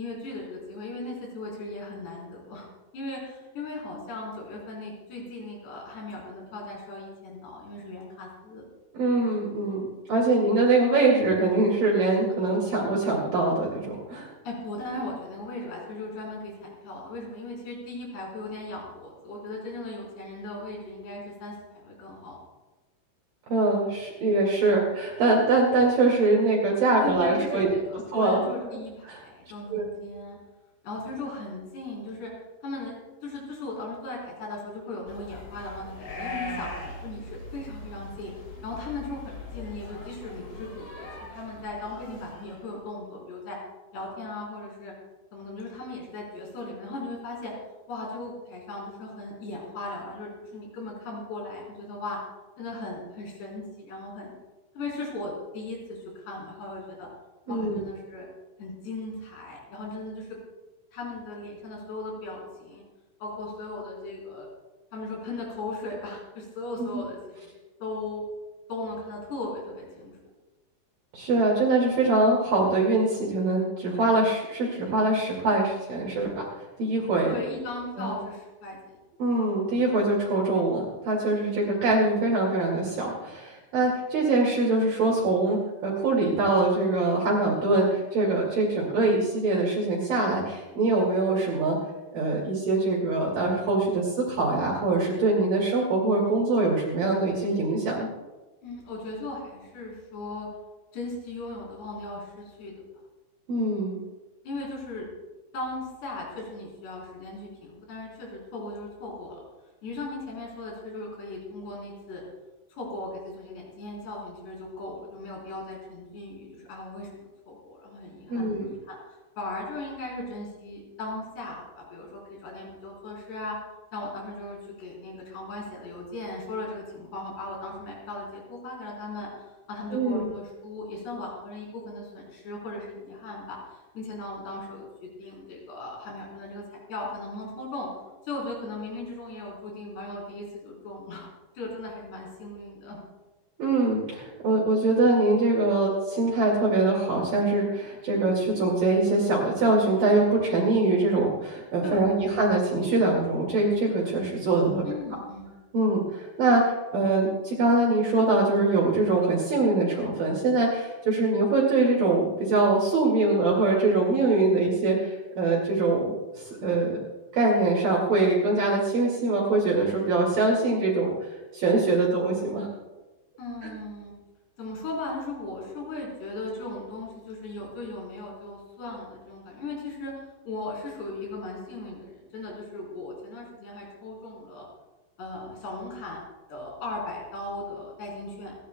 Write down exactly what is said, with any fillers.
音乐剧的这个机会，因为那次机会其实也很难得，因为因为好像九月份那最近那个汉密尔顿的票价是要一千刀，因为是原卡司。嗯嗯，而且您的那个位置肯定是连可能抢都抢不到的那种。哎不，但是我觉得那个位置吧，其实就是专门给彩票的。为什么？因为其实第一排会有点仰脖子，我觉得真正的有钱人的位置应该是三四排会更好。嗯，是也是，但但但确实那个价格来说已经不错了。就是第一排正中间，然后其实就很近，就是他们的就是就是我当时坐在台下的时候，就会有那种眼花缭乱的感觉，因为你想离你是非常非常近，然后他们就很近，你就即使你不是主角，其实他们在当背景板他们也会有动作，比如在聊天啊，或者是怎么怎么，就是他们也是在角色里面，然后你会发现，哇，这个舞台上就是很眼花缭乱，就是就是你根本看不过来，就觉得哇，真的很很神奇，然后很，特别是我第一次去看，然后又觉得哇，真的嗯。是很精彩，然后真的就是他们的脸上的所有的表情，包括所有的这个他们说喷的口水吧，就所有所有的其实都都能看得特别特别清楚。是啊，真的是非常好的运气，可能只花了十是只花了十块时钱是吧？第一回，对，一张票是十块钱。嗯，第一回就抽中了，它就是这个概率非常非常地小。那这件事就是说从，呃，库里到这个汉密尔顿，这个这整个一系列的事情下来，你有没有什么，呃，一些这个当后续的思考呀，或者是对您的生活或者工作有什么样的一些影响？嗯，我觉得还是说珍惜拥有的，忘掉失去的吧。嗯。因为就是当下确实你需要时间去平复，但是确实错过就是错过了。你就像您前面说的，其实就是可以通过那次错过给自己总结点经验教训，其实就够了，就没有必要再沉浸于就是啊，我为什么错过，然后很遗憾很遗嗯。憾。反而就是应该是珍惜当下的吧，比如说可以找点补救措施啊，像我当时就是去给那个场馆写了邮件，说了这个情况，把我当时买票的截图发给了他们，然后他们就给我了个嗯。书，也算挽回了一部分的损失或者是遗憾吧。并且呢，我当时有去订这个汉密尔顿的这个彩票，看能不能抽中，所以我觉得可能冥冥之中也有注定吧，因为我第一次就中了，这个真的还是蛮幸运的。嗯，我我觉得您这个心态特别地好，像是这个去总结一些小的教训，但又不沉溺于这种，呃，非常遗憾的情绪当中，这这个确实做得特别好。嗯嗯。嗯，那，呃，就刚才您说到就是有这种很幸运的成分，现在就是您会对这种比较宿命的或者这种命运的一些，呃，这种思呃，概念上会更加地清晰吗？会觉得说比较相信这种玄学的东西吗？嗯，怎么说吧，就是我是会觉得这种东西就是有就有，没有就算了的这种感觉。因为其实我是属于一个蛮幸运的人，真的就是我前段时间还抽中了，呃，小龙坎的二百刀的代金券。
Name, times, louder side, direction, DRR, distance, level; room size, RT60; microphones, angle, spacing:
voice 1, 0.0-2.7 2.9-8.6 14.4-22.4 27.0-30.4 30.8-32.3 32.6-32.9 33.2-36.7 37.0-38.3 38.6-43.6 43.9-44.9 45.3-47.5 47.9-52.2 52.6-54.3 54.7-57.1 57.5-58.3 58.6-60.4 60.9-62.8 63.2-64.5 64.9-67.5 67.8-68.2 68.7-70.1 77.3-78.8 98.6-100.5 100.9-102.8 104.4-105.1 105.5-109.4 109.8-112.2 112.7-117.1 117.5-118.6 118.8-123.6 123.9-136.6 136.9-137.9 138.2-141.3 141.6-143.0 151.8-152.4 154.8-155.5 173.4-174.1 174.6-184.7 185.2-186.2 186.5-188.5, left 2 dB, 65° left, -3 dB, 6.1 m, -37 dB
voice 2, 9.0-14.3 23.5-27.7 28.1-28.4 29.1-29.2 29.7-29.8 57.5-57.8 66.8-67.0 71.1-76.4 76.8-77.3 78.0-78.2 79.2-91.8 92.1-98.1 103.5-104.0 118.3-118.7 129.9-130.3 143.6-154.9 155.7-166.1 166.4-167.0 167.3-171.1 171.5-172.7 173.6-173.7, right 2 dB, 55° right, -4 dB, 3.6 m, -23 dB
sound 1, 35.1-42.7, left 3 dB, 35° left, 2.6 m, -40 dB
29.5 x 11.0 x 2.3 m, 1.1 s
omnidirectional pair, 5.2 m